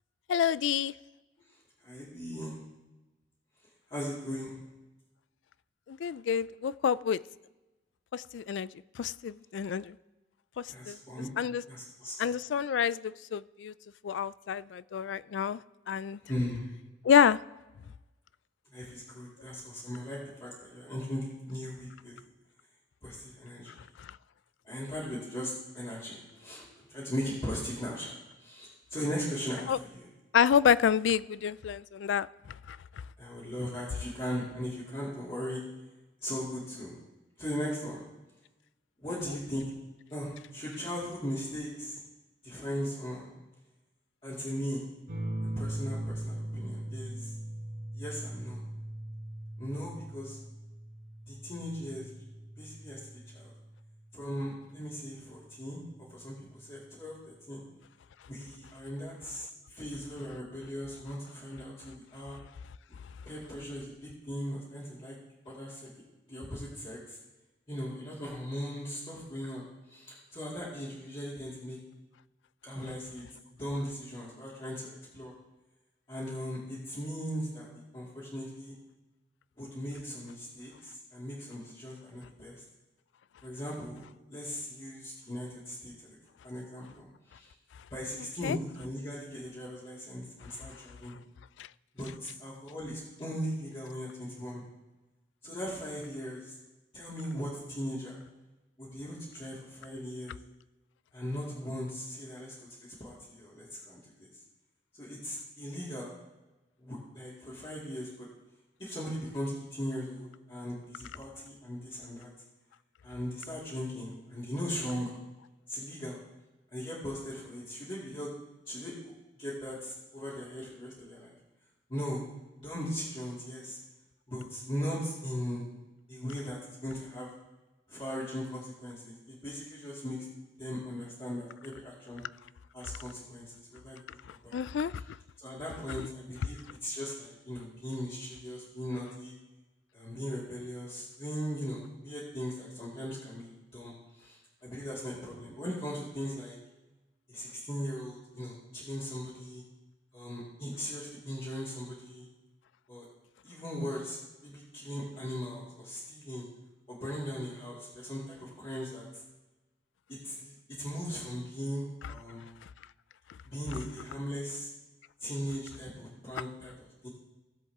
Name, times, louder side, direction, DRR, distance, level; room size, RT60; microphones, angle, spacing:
voice 1, 0.3-0.9 5.9-7.2 8.1-8.7 9.0-9.9 10.6-11.0 11.4-11.6 12.2-13.7 14.0-15.6 15.9-16.2 17.0-17.4 24.0-24.2 29.7-29.8 30.3-32.3 32.7-32.8 88.4-88.6 134.5-134.9, left 8 dB, 85° left, 20 dB, 0.3 m, -28 dB
voice 2, 1.5-2.6 3.9-4.6 10.7-11.3 11.7-12.3 16.2-16.7 18.6-22.1 23.0-23.7 24.6-30.1 33.2-35.6 36.2-37.0 37.4-38.0 39.0-39.6 40.1-42.0 42.4-43.3 44.2-44.8 45.4-47.3 47.9-48.6 49.6-50.4 51.3-52.1 52.6-53.5 54.1-57.6 58.3-62.4 63.2-65.2 65.4-65.9 66.3-67.2 67.7-71.8 72.6-75.3 76.1-78.7 79.6-82.6 83.4-84.0 84.3-85.9 86.4-87.5 87.9-91.2 91.9-94.6 95.4-96.6 96.9-98.2 98.8-100.3 101.1-102.5 102.8-104.3 104.9-106.1 106.8-108.3 108.8-112.3 113.0-115.1 115.7-116.2 116.7-118.3 118.7-119.1 119.4-121.4 121.9-122.2 122.5-123.8 124.3-125.6 126.1-127.3 127.9-130.2 130.6-132.2 132.7-134.0 134.4-134.6 135.0-135.1 135.4-139.3 139.9-146.6 147.3-149.6 150.1-152.3 152.9-153.1 153.4-156.4 156.9-159.2 160.1-162.5 163.5-164.7 165.2-167.1, equal, 30° left, -10 dB, 2.7 m, -38 dB
sound 1, 45.1-54.2 55.6-56.2, right 1 dB, 55° right, 2.1 m, -40 dB
18.0 x 7.8 x 3.6 m, 1.1 s
head